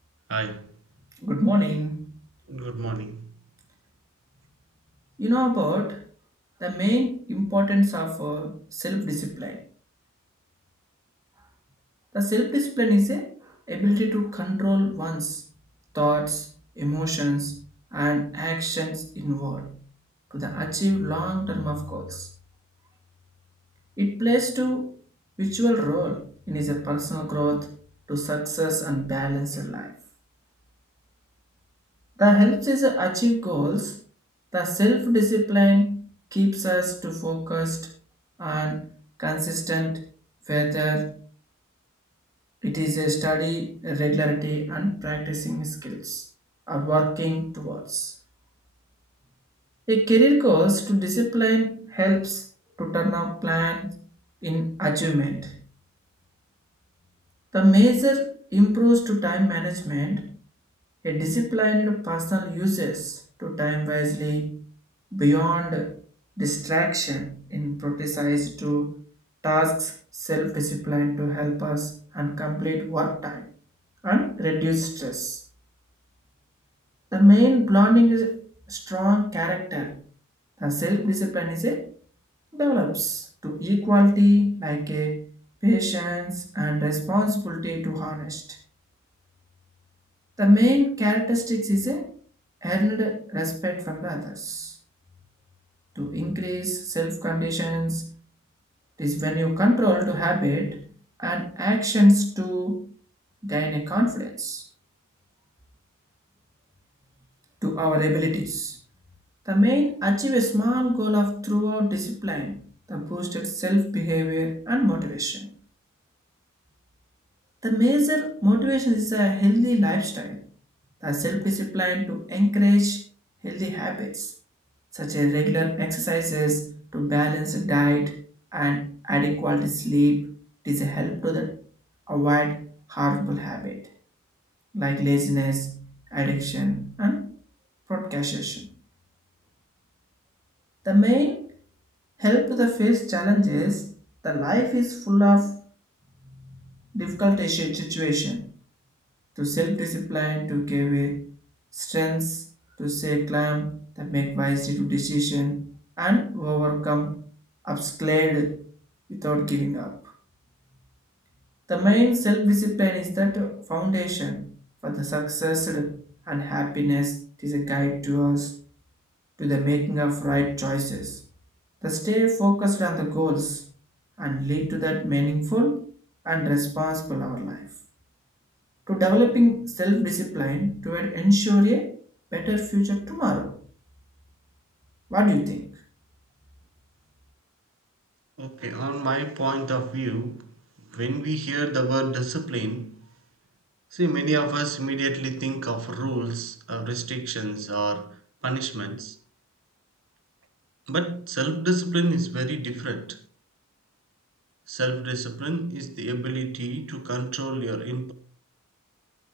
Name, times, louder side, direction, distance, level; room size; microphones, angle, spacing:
voice 1, 0.3-0.7 2.5-3.3 188.4-190.5 190.9-193.0 193.9-199.2 200.9-203.2 204.7-208.1, right 2 dB, 80° right, 1.6 m, -28 dB
voice 2, 1.2-2.2 5.2-6.0 6.6-9.6 12.1-13.3 13.7-15.4 15.9-16.5 16.8-17.6 17.9-19.8 20.3-22.3 24.0-24.9 25.4-27.7 28.1-29.9 32.2-34.0 34.5-36.0 36.3-37.9 38.4-38.9 39.2-40.0 40.5-41.2 42.6-46.2 46.7-48.1 49.9-52.4 52.8-54.0 54.4-55.6 57.5-60.3 61.0-64.6 65.1-65.9 66.4-69.0 69.4-73.5 74.0-75.4 77.1-78.4 78.7-80.0 80.6-81.9 82.5-85.3 85.6-88.4 90.4-92.1 92.6-94.7 96.0-98.1 99.0-100.8 101.2-102.9 103.4-104.6 107.6-108.8 109.5-112.6 112.9-115.5 117.6-120.4 121.0-123.0 123.4-124.3 124.9-128.2 128.5-130.3 130.6-131.6 132.1-133.8 134.7-137.3 137.9-138.7 140.8-141.4 142.2-143.9 144.2-145.6 146.2-146.6 146.9-148.5 149.4-151.3 151.7-152.4 152.8-155.7 156.0-157.2 157.6-158.6 159.1-159.9 161.7-164.5 164.8-166.0 166.3-168.5 169.4-171.2 171.8-173.7 174.2-175.8 176.2-177.7 178.9-181.9 182.3-183.6 185.1-185.7, equal, 15° right, 2.7 m, -23 dB
20.5 x 9.8 x 3.3 m
head